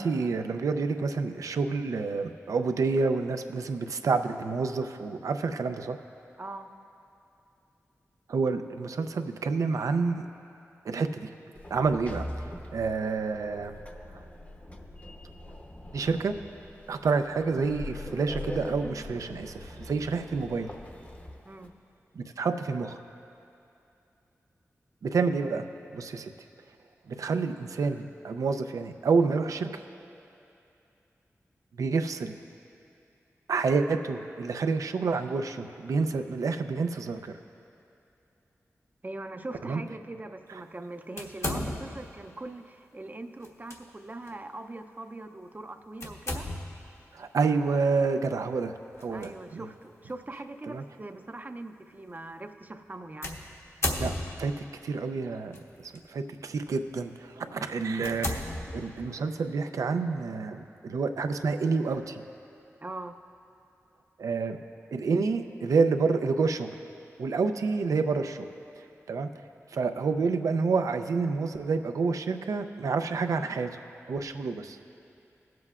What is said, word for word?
أنتِ لمّا بيقعد يقول لِك مثلًا الشغل عبودية والناس مثلًا بتستعبد الموظف وعارفة الكلام ده صح؟ آه. هو ال المسلسل بيتكلّم عن الحتّة دي، عملوا إيه بقى، آآ دي شركة اخترعت حاجة زي فلاشة كده أو مش فلاشة أنا آسف، زي شريحة الموبايل إمم. بتتحط في المُخ. بتعمل إيه بقى، بُصّي يا ستّي، بتخلّي الإنسان الموظف يعني أول ما يروح الشركة بيفصل حياته اللي خارج الشغل عن جوّه الشغل، بينسى من الآخر بينسى الذاكرة. أيوه أنا شُفت تمام؟ حاجة كده بس ما كمّلتهاش، اللي هو المسلسل كان كل الintro بتاعته كلّها أبيض في أبيض وطُرقة طويلة وكده؟ أيوه جدع هو ده، هو ده، أيوه إمم، شُفته، شُفت حاجة كده تمام؟ بس بصراحة نمت فيه ما عرفتش أفهمه يعني. لأ فايتِك كتير أوي يا ياسمين، فايتِك كتير جدًا. ال ال المسلسل بيحكي عن اللي هو حاجة اسمها إني وأوتي. آه. آآ الإني اللي هي اللي برّه اللي جوّه الشغل، والأوتي اللي هي برّه الشغل، تمام؟ فهو بيقول لِك بقى إن هو عايزين الموظف ده يبقى جوّه الشركة ما يعرفش حاجة عن حياته، هو الشغل وبس.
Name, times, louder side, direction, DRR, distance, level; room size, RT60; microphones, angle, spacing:
voice 1, 0.0-6.0 8.3-10.3 10.8-11.3 11.7-13.8 15.9-16.3 16.9-20.7 22.1-23.0 25.0-25.7 25.9-26.3 27.1-29.8 31.8-32.4 33.5-37.4 39.6-39.8 41.6-41.7 47.1-49.7 50.7-50.8 54.0-54.5 54.8-58.4 58.7-62.2 64.2-64.6 64.9-66.8 67.2-68.5 68.8-69.3 69.7-73.7 74.1-74.8, right 4 dB, 85° right, 8 dB, 0.4 m, -28 dB
voice 2, 6.4-6.7 21.4-21.7 39.0-46.5 49.1-53.3 62.8-63.1, right 2 dB, 30° right, 7 dB, 0.5 m, -41 dB
Sliding door, 11.5-21.7, left 1 dB, 30° left, 0.8 m, -42 dB
sound 1, 41.2-42.2 43.4-43.8 44.3-44.4 46.0-46.9 49.0-49.3 50.1-50.2 53.2-54.6 55.5-56.0 56.6-56.8 57.3-57.4 58.0-59.2, left 1 dB, 60° left, 1.1 m, -34 dB
18.0 x 7.6 x 2.4 m, 2.7 s
cardioid pair, 45°, 6 cm